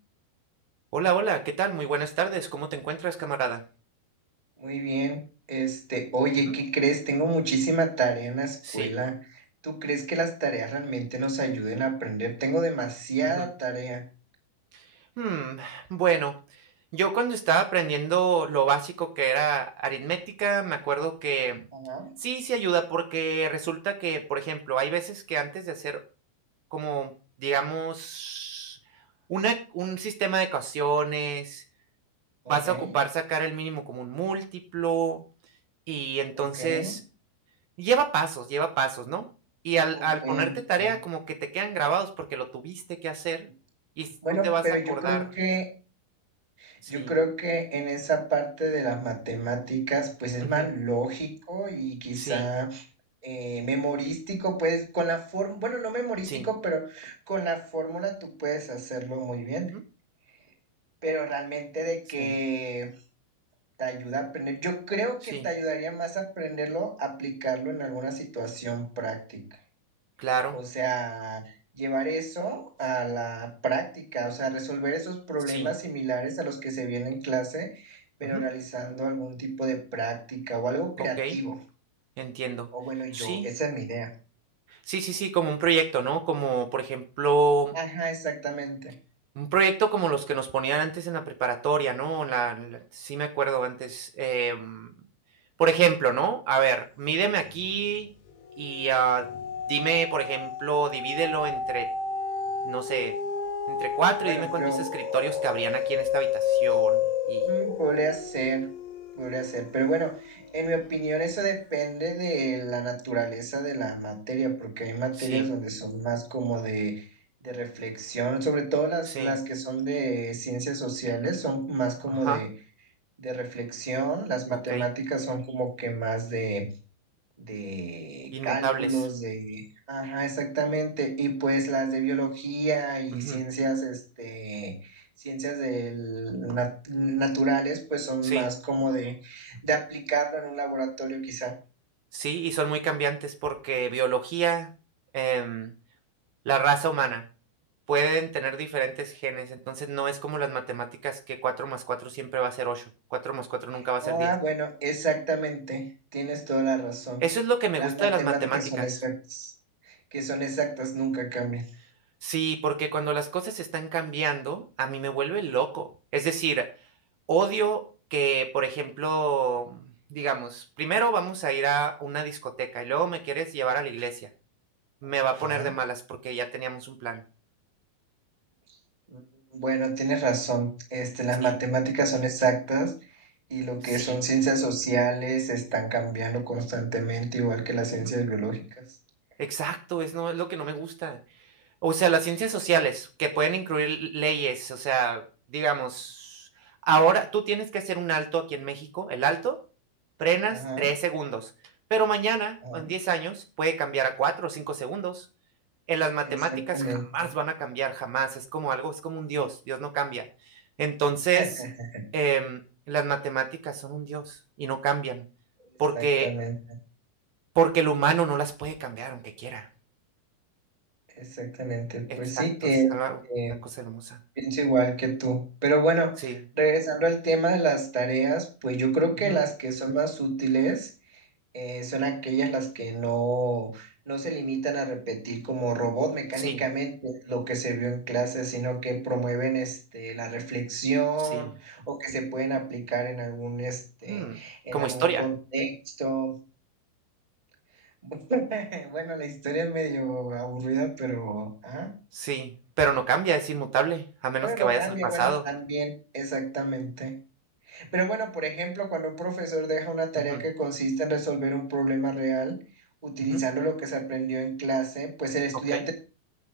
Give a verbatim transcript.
Hola, hola, ¿qué tal? Muy buenas tardes, ¿cómo te encuentras, camarada? Muy bien. Este, oye, Ujú. ¿qué crees? Tengo muchísima tarea en la Sí, escuela. ¿Tú crees que las tareas realmente nos ayuden a aprender? Tengo ujú. demasiada tarea. Mm, bueno, yo cuando estaba aprendiendo lo básico que era aritmética, me acuerdo que Ajá. sí, sí ayuda, porque resulta que, por ejemplo, hay veces que antes de hacer como, digamos, una un sistema de ecuaciones, vas a Okey, ocupar sacar el mínimo común múltiplo, y okey, entonces lleva pasos, lleva pasos, ¿no? Y al al okey, ponerte tarea, okey. como que te quedan grabados porque lo tuviste que hacer, y s tú te Bueno, vas a pero yo creo acordar. que yo Sí, creo que en esa parte de las matemáticas, pues, es más ujú, lógico y sí, quizá, eh, memorístico, pues, con la forma, bueno, no sí, memorístico, pero con la fórmula tú puedes hacerlo muy bien. ujú, Pero realmente de sí, que te ayuda a aprender, yo creo que te sí, ayudaría más a aprenderlo, aplicarlo en alguna situación práctica. O claro, sea, llevar eso a la práctica, o sea, resolver esos problemas sí, similares a los que se ven en clase, pero ujú, realizando algún tipo de práctica o algo okey, creativo. entiendo. O bueno, yo, Sí, esa es mi idea. sí, sí, sí, como un proyecto, ¿no? Como, por ejemplo, Ajá, exactamente. un proyecto como los que nos ponían antes en la preparatoria, ¿no? La la sí me acuerdo antes, em, por ejemplo, ¿no? A ver, mídeme aquí y, ah, dime, por ejemplo, divídelo entre, no sé, entre cuatro y dime Bueno, cuántos pero escritorios cabrían aquí en esta habitación y Mm, podría ser, podría ser, pero bueno, en mi opinión eso depende de la naturaleza de la materia, porque hay materias sí, donde son más como de, de reflexión, sobre todo las, las sí, que son de ciencias sociales, son más como de, ajá, de reflexión, las okey, matemáticas son como que más de, de inmutables, cálculos, de, ajá, exactamente, y pues las de biología y ujú, ciencias, este, ciencias del nat- naturales, pues son más sí. como de, de aplicarlo en un laboratorio quizá. Sí, y son muy cambiantes porque biología, em, la raza humana, pueden tener diferentes genes, entonces no es como las matemáticas que cuatro más cuatro siempre va a ser ocho, cuatro más cuatro nunca va a ser Ah, diez. bueno, exactamente, tienes toda la razón. Eso es lo que me Las gusta de las matemáticas son matemáticas. exactas, que son exactas, nunca cambian. Sí, porque cuando las cosas están cambiando, a mí me vuelve loco. Es decir, odio que, por ejemplo, digamos, primero vamos a ir a una discoteca y luego me quieres llevar a la iglesia. Me va a poner de Ajá. malas porque ya teníamos un plan. Mm, Bueno, tienes razón. Este, las Sí, matemáticas son exactas y lo que son sí, ciencias sociales están cambiando constantemente, igual que las ujú. ciencias biológicas. Exacto, es no es lo que no me gusta. O sea, las ciencias sociales que pueden incluir leyes, o sea, digamos, ahora tú tienes que hacer un alto aquí en México, el alto, frenas Ajá, tres segundos, pero mañana, o en ajá, diez años, puede cambiar a cuatro o cinco segundos. En las matemáticas jamás exactamente. van a cambiar, jamás, es como algo, es como un dios, Dios no cambia. Entonces, em, las matemáticas son un dios y no cambian, porque Exactamente, porque el humano no las puede cambiar aunque quiera. exactamente. Pues sí, Exacto, es algo una este, cosa hermosa. pienso igual que tú. Pero bueno, Sí, regresando al tema de las tareas, pues yo creo que ujú, las que son más útiles Eh, son aquellas las que no, no se limitan a repetir como robot sí, mecánicamente lo que se vio en clase, sino que promueven este, la reflexión sí, o que se pueden aplicar en algún, este, mm, en como algún historia. contexto. Bueno, la historia es medio aburrida, pero ajá. Sí, pero no cambia, es inmutable, a menos que Bueno, vayas al cambia, bueno, pasado. también, exactamente. Pero bueno, por ejemplo, cuando un profesor deja una tarea Ujú, que consiste en resolver un problema real, ujú, utilizando lo que se aprendió en clase, pues el estudiante okey,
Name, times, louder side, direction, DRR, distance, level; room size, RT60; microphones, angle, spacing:
voice 1, 0.9-3.6 8.6-8.9 13.3-13.5 15.2-16.4 16.9-21.6 22.2-26.0 26.7-27.1 27.4-28.8 29.3-31.6 32.5-35.2 35.9-37.0 37.8-39.3 39.7-43.5 44.0-44.1 44.4-44.6 45.0-45.2 47.0-47.1 50.4-50.7 52.2-52.5 56.3-56.5 59.7-59.8 62.2-62.3 65.3-65.5 70.2-70.6 75.5-75.7 78.2-78.4 81.0-81.4 82.2-82.7 83.1-83.5 84.9-87.7 89.4-94.9 95.6-98.1 98.6-99.3 99.7-101.9 102.7-103.1 103.7-107.5 115.2-115.5 119.2-119.3 122.2-122.4 124.7-124.8 128.3-129.0 133.1-133.4 138.2-138.5 142.1-144.7 145.1-145.7 146.5-147.2 147.9-152.8 153.1-154.3 157.2-158.9 162.2-165.9 166.1-166.7 167.3-167.9 168.1-174.3 175.0-177.2 181.4-181.5 183.9-184.2 188.0-188.1 189.4-191.2 191.8-195.3 195.5-196.5 196.8-199.6 200.2-201.5 201.9-205.3 205.9-210.3 210.5-211.4 212.1-212.6 212.9-215.2 215.8-216.3 217.6-219.7 222.1-222.4 222.9-224.2 226.2-226.3 229.2-229.4 236.4-236.6 241.3-241.5 244.1-244.4 244.7-245.2 252.1-252.5 252.8-255.4 260.2-260.4 263.2-263.4 265.7-265.8, right 7 dB, 70° right, 6 dB, 2.8 m, -27 dB
voice 2, 4.6-5.2 5.5-14.0 21.7-22.1 32.4-32.9 36.4-36.9 39.9-40.9 44.2-45.7 46.6-52.8 53.2-59.7 61.0-62.9 63.8-69.4 70.5-71.4 71.7-81.6 82.7-84.1 87.7-88.9 104.2-104.8 107.4-108.7 109.2-117.1 117.4-122.5 123.2-126.7 127.4-129.6 129.9-141.6 154.0-157.2 157.8-159.5 159.9-161.6 175.0-175.7 179.1-179.2 179.5-182.9 183.2-188.9 200.5-200.9 202.6-202.9 206.2-207.3 209.3-209.5 211.3-212.0 215.6-215.7 215.9-216.5 221.2-222.9 223.3-223.5 224.4-231.2 231.5-246.4 248.0-251.9 254.4-257.1 257.7-262.6 263.0-265.9, right 4 dB, 15° right, 1 dB, 1.8 m, -29 dB
sound 1, 97.4-97.9 98.3-110.8 111.3-111.4, left 8 dB, 75° left, 3.7 m, -30 dB
10.5 x 8.6 x 4.8 m, 0.33 s
omnidirectional pair, 4.7 m